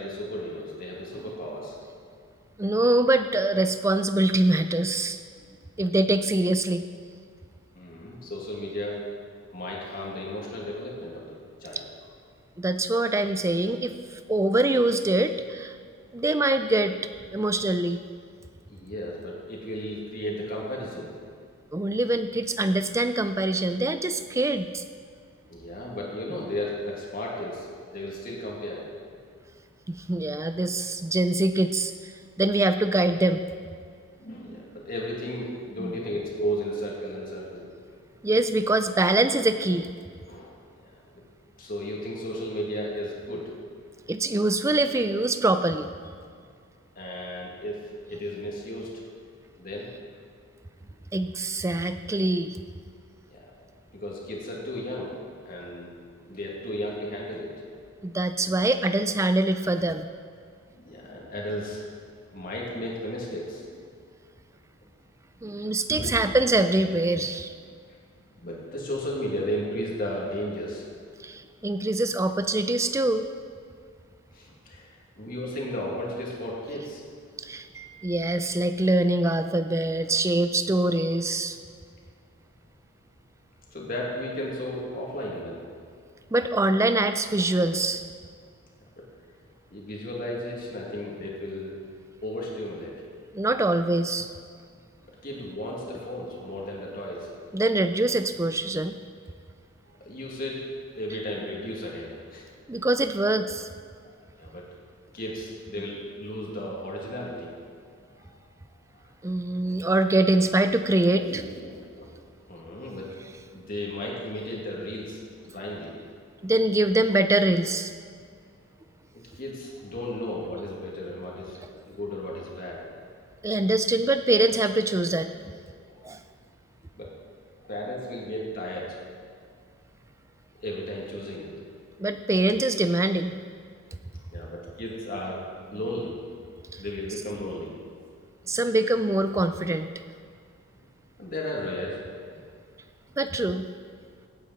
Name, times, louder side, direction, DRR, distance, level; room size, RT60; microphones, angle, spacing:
voice 1, 0.0-1.8 5.4-5.5 7.8-9.0 9.5-11.8 15.0-15.2 18.7-21.1 25.5-27.7 27.9-28.8 34.2-37.6 40.3-40.5 40.9-41.0 41.6-43.5 47.0-48.9 49.6-49.9 53.3-53.4 53.9-55.1 55.4-55.9 56.2-57.5 60.7-61.8 62.3-63.7 65.9-66.1 68.4-70.8 74.3-77.0 83.7-85.6 89.0-89.1 89.7-91.8 92.2-92.9 95.2-97.3 99.8-100.7 100.9-102.4 104.0-104.6 105.1-107.5 108.2-108.3 108.9-109.1 111.1-112.1 112.5-113.1 113.5-115.2 115.4-115.9 119.1-122.8 125.7-126.0 126.9-127.1 127.6-129.0 130.5-131.5 134.3-135.4 135.7-136.1 136.8-137.7 141.2-142.0, left 1 dB, 40° left, -3 dB, 2.4 m, -34 dB
voice 2, 2.6-5.2 5.8-6.8 12.6-15.3 15.6-15.8 16.1-18.0 21.7-24.8 29.9-32.1 32.4-33.4 35.8-35.9 38.2-39.9 44.1-45.9 51.1-52.6 58.0-60.1 65.4-67.5 71.2-73.3 77.4-81.6 86.3-88.0 93.3-94.3 97.5-98.9 102.7-103.7 109.2-111.4 116.4-117.9 123.4-125.6 126.0-126.2 132.0-133.4 136.7-136.8 138.5-139.9 143.2-143.7, right 2 dB, 15° right, 10 dB, 0.4 m, -24 dB
16.5 x 9.0 x 4.2 m, 2.2 s
head